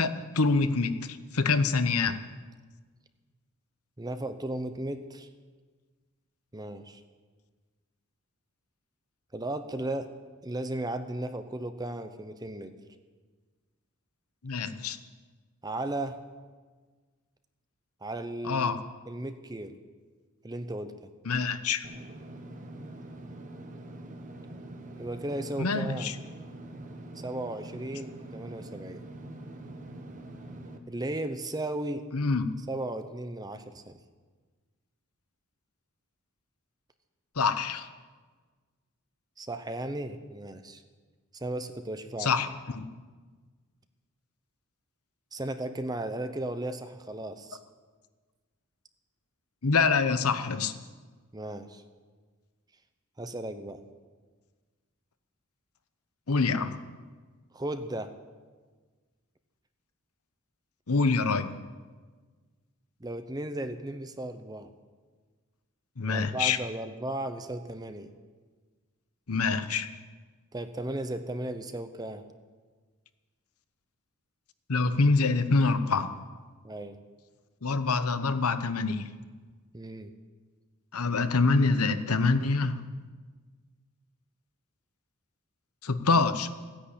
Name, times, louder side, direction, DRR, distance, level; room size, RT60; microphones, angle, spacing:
voice 1, 0.0-2.2 14.4-15.0 18.4-18.8 21.3-21.9 25.6-26.1 32.1-32.5 37.4-37.9 42.2-42.9 49.6-50.7 56.3-56.7 60.9-61.5 66.0-66.6 69.3-69.9 74.7-76.1 77.6-79.1 80.9-82.8 85.8-86.5, left 4 dB, 90° left, 10 dB, 1.0 m, -26 dB
voice 2, 4.0-5.3 6.5-7.0 9.3-10.1 10.4-12.8 15.6-16.2 18.0-18.8 19.1-19.8 20.4-21.1 25.0-26.1 27.1-29.0 30.9-32.1 32.7-34.0 39.4-40.8 41.3-42.4 45.3-47.6 51.3-51.8 53.2-53.8 57.5-58.1 63.0-64.7 66.1-68.1 70.5-72.2 76.6-77.0 79.7-80.1, right 1 dB, 20° right, 9 dB, 0.8 m, -35 dB
Engine / Mechanisms, 21.8-30.8, right 1 dB, 35° right, 1.3 m, -44 dB
16.0 x 10.0 x 8.7 m, 1.4 s
head